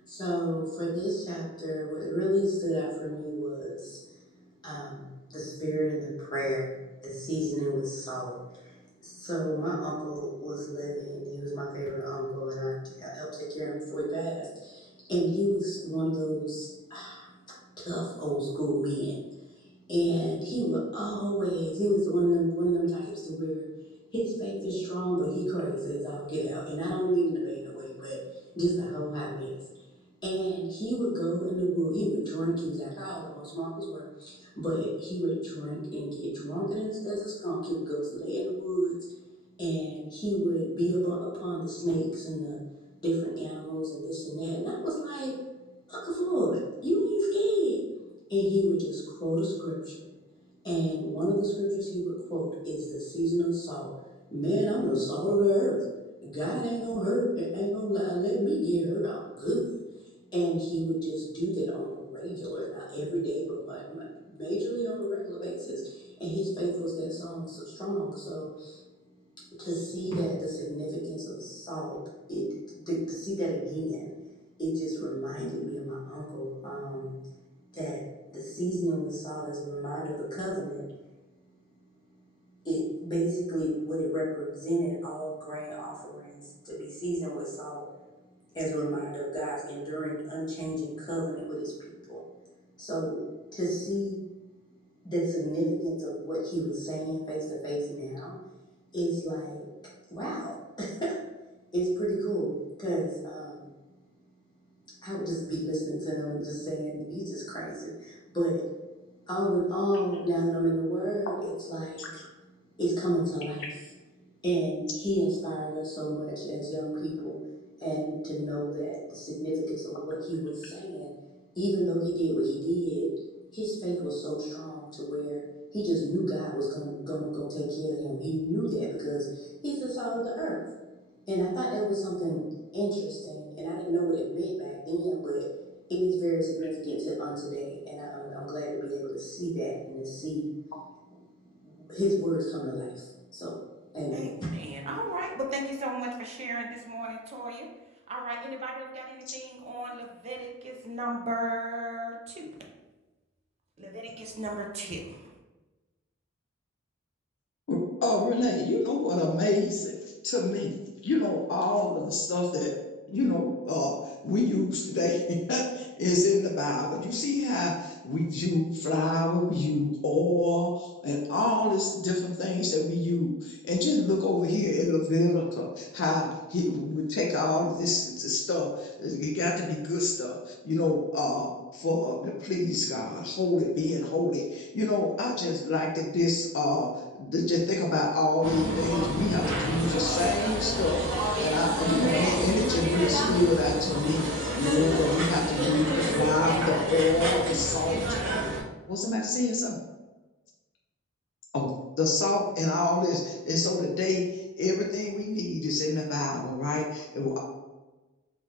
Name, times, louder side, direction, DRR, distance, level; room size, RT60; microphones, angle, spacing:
voice 1, 0.0-4.2 4.6-6.7 7.0-19.5 19.9-23.7 24.1-29.6 30.2-39.0 39.6-42.6 43.0-45.4 45.9-47.8 48.3-50.1 50.6-53.9 54.3-55.8 56.2-68.8 69.6-72.0 72.3-74.1 74.6-77.1 77.7-78.0 78.3-80.9 82.6-87.9 88.5-92.2 92.8-93.2 93.5-94.2 95.0-98.4 98.9-99.7 100.1-101.2 101.7-103.7 105.0-108.6 109.3-112.3 112.8-113.7 114.4-121.1 121.6-123.1 123.5-125.4 125.7-130.6 131.3-132.4 132.7-135.5 135.9-140.5 141.6-144.5, right 1 dB, 20° left, -7 dB, 0.9 m, -31 dB
voice 2, 144.1-147.7 148.1-152.5 153.8-155.3, right 1 dB, 30° right, 1 dB, 0.5 m, -36 dB
voice 3, 157.7-159.9 160.2-160.7 161.0-162.8 163.1-198.0 198.9-199.8 201.5-201.7 202.0-207.4, left 2 dB, 65° left, 0 dB, 0.4 m, -27 dB
sound 1, 188.4-198.6, right 1 dB, 70° right, 0.8 m, -30 dB
3.5 x 2.8 x 2.3 m, 1.1 s
head